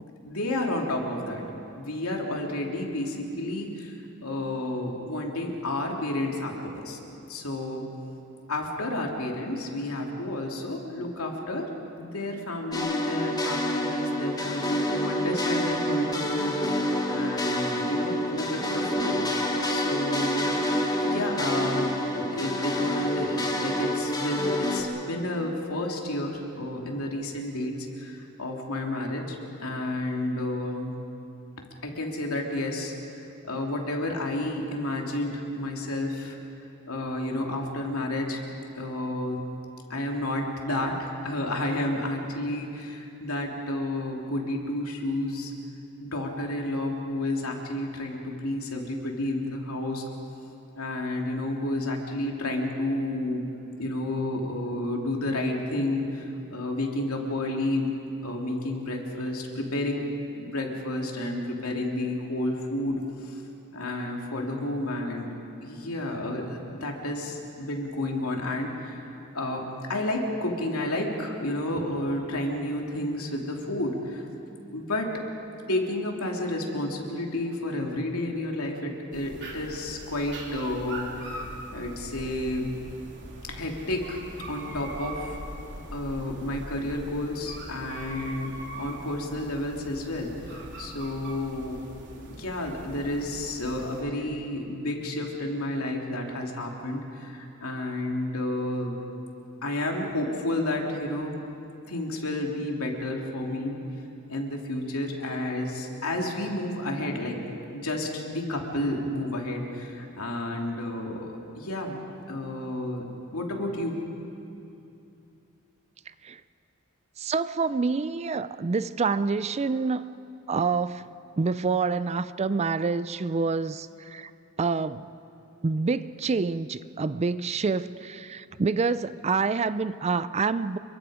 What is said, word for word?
They are on top of that. We are already basically uh, wanting our parents' happiness. So, after our parents, we have to also look after their family, their happiness, their to understand their point of view, and you know, to give the flow. So, yeah, um, it, it, was- like it's been it's been a first year uh, in the recent dates of my marriage, and um I can say that yes, uh, whatever I imagined myself, uh, you know, after marriage, uh, I am not that. Uh, I am actually that uh, goody two shoes daughter-in-law who is actually trying to please everybody in the house, and you know, who is actually trying to, you know, uh, do the right thing, uh, waking up early, uh, making breakfast, preparing breakfast, and preparing the whole food uh, for the home. And yeah, uh, that has been going on. And uh, I like cooking. I like, you know, uh, trying new things with the food, but taking up as a responsibility for every day in your life, it, it is quite, uh, I'd say, hectic, on top of uh, my career goals and on personal levels as well. So yeah, there is uh, a very big shift in my life that has happened, and uh, I am hopeful that, you know, things will be better for me in the future as as we move ahead, like just the couple move ahead. And uh, yeah, uh, what about you? So for me, uh, this transition of before and after marriage was a big change, a big shift, because I have been, uh, I'm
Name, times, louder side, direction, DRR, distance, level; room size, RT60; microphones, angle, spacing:
voice 1, 0.2-1.4 1.7-7.0 7.3-7.9 8.5-11.7 12.0-19.2 19.7-20.6 21.0-31.0 31.8-32.9 33.4-36.4 36.9-38.4 38.7-39.5 39.9-45.5 46.0-50.0 50.8-53.5 53.8-57.9 58.2-63.4 63.7-65.3 65.6-69.1 69.3-74.2 74.7-75.2 75.7-81.5 81.7-82.7 83.5-84.2 84.5-85.4 85.9-91.8 92.3-99.0 99.6-101.4 101.9-103.8 104.3-107.4 107.7-112.0 112.3-113.1 113.3-114.0, left 1 dB, 75° left, 1 dB, 3.0 m, -31 dB
sound 1, 12.7-24.8, equal, 20° left, 2.1 m, -28 dB
Cockatiel Whistling and Making Other Noises, 79.1-94.0, right 1 dB, 55° right, 3.1 m, -41 dB
voice 2, 117.2-120.1 120.5-121.1 121.4-124.3 124.6-125.0 125.6-130.8, right 4 dB, 30° right, 15 dB, 0.4 m, -27 dB
29.5 x 23.0 x 5.1 m, 2.7 s
head